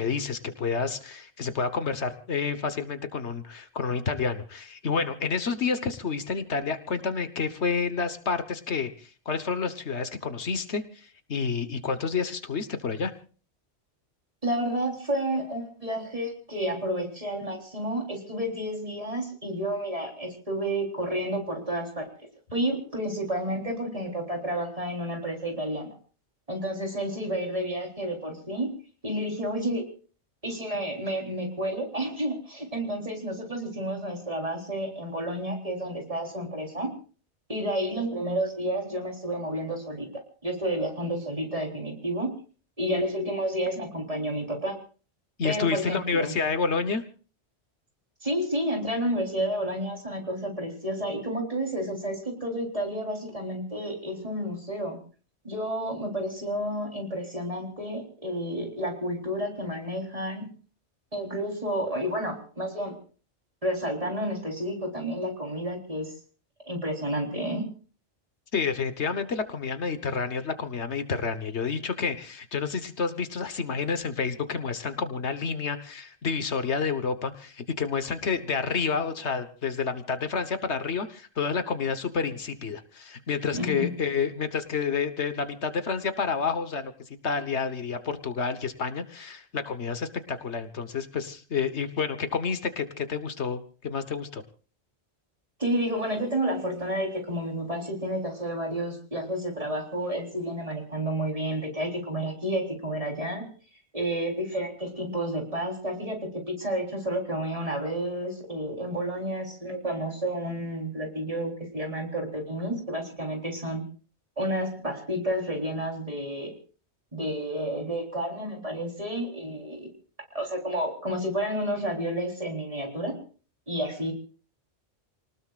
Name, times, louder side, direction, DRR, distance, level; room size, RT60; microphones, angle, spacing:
voice 1, 0.0-13.1 45.4-47.0 68.5-86.9 87.2-94.4, left 5 dB, 75° left, 10 dB, 1.5 m, -29 dB
voice 2, 14.4-22.1 22.5-25.9 26.5-28.7 29.0-29.8 30.4-36.9 37.5-40.1 40.4-42.3 42.8-44.8 45.4-46.4 48.2-55.0 55.4-60.4 61.1-62.9 63.6-66.1 66.7-67.7 83.5-83.9 95.6-103.5 103.9-113.8 114.4-116.5 117.1-119.9 120.3-123.2 123.7-124.1, right 1 dB, 30° right, 1 dB, 3.9 m, -30 dB
29.0 x 19.0 x 2.5 m, 0.39 s
omnidirectional pair, 1.2 m